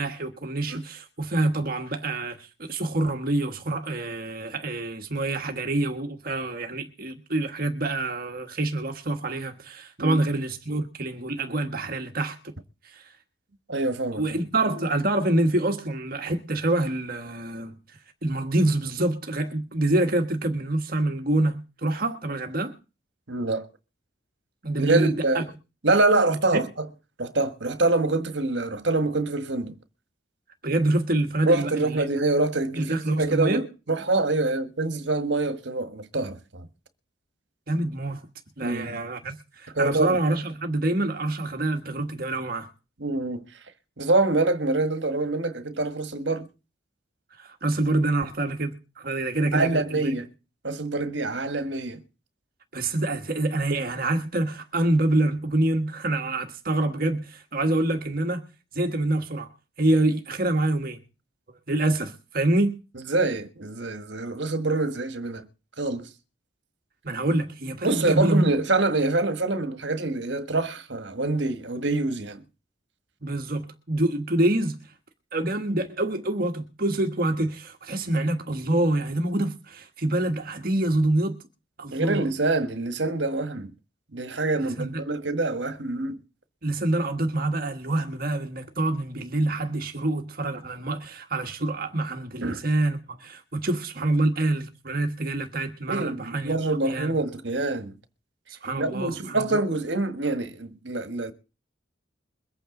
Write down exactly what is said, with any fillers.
سماحي وكورنيش، وفيها طبعا بقى صخور رمليه وصخور آه، آه، اسمها ايه حجريه، وفيها يعني حاجات بقى خشنه ما تقفش تقف عليها. طبعا ده مم. غير السنوركلينج والاجواء البحريه اللي تحت. ايوه فاهمك فاهم. وانت تعرف هل تعرف ان في اصلا حته شبه ال- المالديفز بالظبط، غ- جزيره كده بتركب من نص ساعه من جونه تروحها تبع الغردقه. لا ده اللي هي بيقول لك ال... ده أب... لا لا لا رحتها إيه؟ رحتها رحتها رحتها لما كنت في ال... رحتها لما كنت في الفندق. بجد شفت الفنادق رحت ال- الرحله دي، ال- ايوه رحت اللي في داخله جزيره وسط كده الميه. بتروحها، ايوه ايوه بتنزل فيها الميه وبتروح، رحتها رحتها. جامد موت. لا يا مم. يا- انا بصراحه لو جربتها. ارشح لحد دايما ارشح الغردقه، تجربتي جميله قوي معاها. مم. بس طبعا بما انك من مارينا دلتا قريبه منك، اكيد تعرف راس البر. راس البر ده انا رحتها قبل كده، ده كده كده كده كده. عالميه، راس البر دي عالميه. بس ده ده- انا يعني عارف انت ان بابلر اوبينيون انا هتستغرب بجد لو عايز اقول لك ان انا زهقت منها بسرعه، هي اخرها معايا يومين للاسف، فاهمني. ازاي ازاي ازاي راس البر ما تزهقش منها خالص. ما انا هقول لك هي بص بجد هي برضه جميله من موت. فعلا، هي فعلا فعلا من الحاجات اللي هي تروح وان داي او داي يوز يعني. بالظبط، تو دايز جامده قوي قوي، هتتبسط وهت... وتحس ان عينك الله، يعني ده موجوده في في بلد عاديه زي دمياط. غير الله. اللسان، اللسان ده وهم، دي حاجة اللسان ده مفضلة كده وهم. اللسان ده انا قضيت معاه بقى الوهم بقى بانك تقعد من بالليل لحد الشروق وتتفرج على الم... على الشروق مع عند اللسان، وتشوف سبحان الله الآية القرآنية تتجلى بتاعت مرج أيوة البحرين مرة البحرين يلتقيان. والتقيان. سبحان لا الله وفي سبحان أصلا الله. جزئين يعني، لا لا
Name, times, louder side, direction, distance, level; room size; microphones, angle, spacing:
voice 1, 0.0-12.5 12.8-13.1 14.1-17.8 18.2-22.7 24.6-25.4 26.5-26.6 30.6-32.1 32.7-33.6 37.7-38.2 38.6-42.7 47.4-50.1 52.7-58.4 58.7-59.5 59.8-61.0 61.7-62.7 67.0-68.5 73.2-74.8 75.3-81.3 81.8-82.2 84.8-85.0 86.6-97.2 98.5-99.6, right 2 dB, 50° right, 1.5 m, -26 dB
voice 2, 13.7-14.3 23.3-23.7 24.8-25.4 25.8-26.9 27.2-29.7 31.4-36.7 38.6-39.0 39.7-40.2 43.0-43.5 44.0-46.5 49.5-50.3 50.6-52.0 63.1-65.5 65.8-66.1 67.8-72.4 81.9-83.7 84.1-86.2 92.4-92.6 95.9-98.0 98.8-101.3, right 2 dB, 65° right, 1.5 m, -25 dB
22.5 x 8.9 x 3.8 m
head